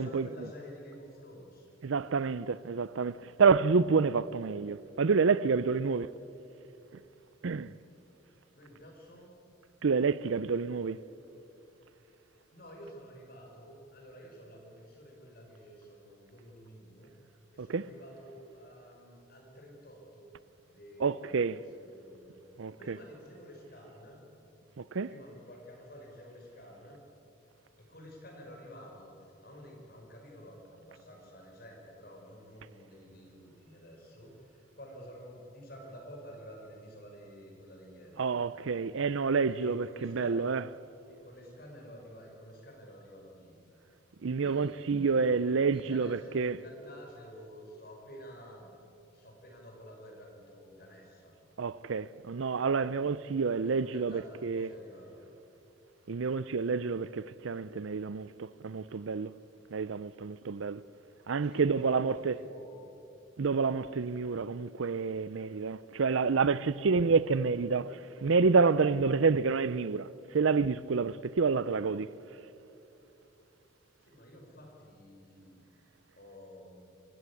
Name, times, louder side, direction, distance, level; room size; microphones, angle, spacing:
voice 1, 0.0-1.7 8.4-9.3 12.3-17.1 17.5-20.3 20.7-24.2 25.1-27.0 27.8-38.4 39.4-40.6 41.1-43.6 44.4-51.4 53.2-55.2 61.4-63.0 74.0-75.6 76.2-76.9, equal, 50° left, 5.5 m, -50 dB
voice 2, 1.8-6.1 7.4-7.7 9.8-11.0 17.6-17.9 21.0-21.6 22.6-23.0 24.8-25.1 38.2-40.6 44.2-46.6 51.6-54.7 56.1-59.3 59.7-60.8 61.3-62.3 63.4-70.1 70.3-72.1, right 5 dB, 75° right, 0.5 m, -28 dB
27.5 x 16.0 x 8.6 m
head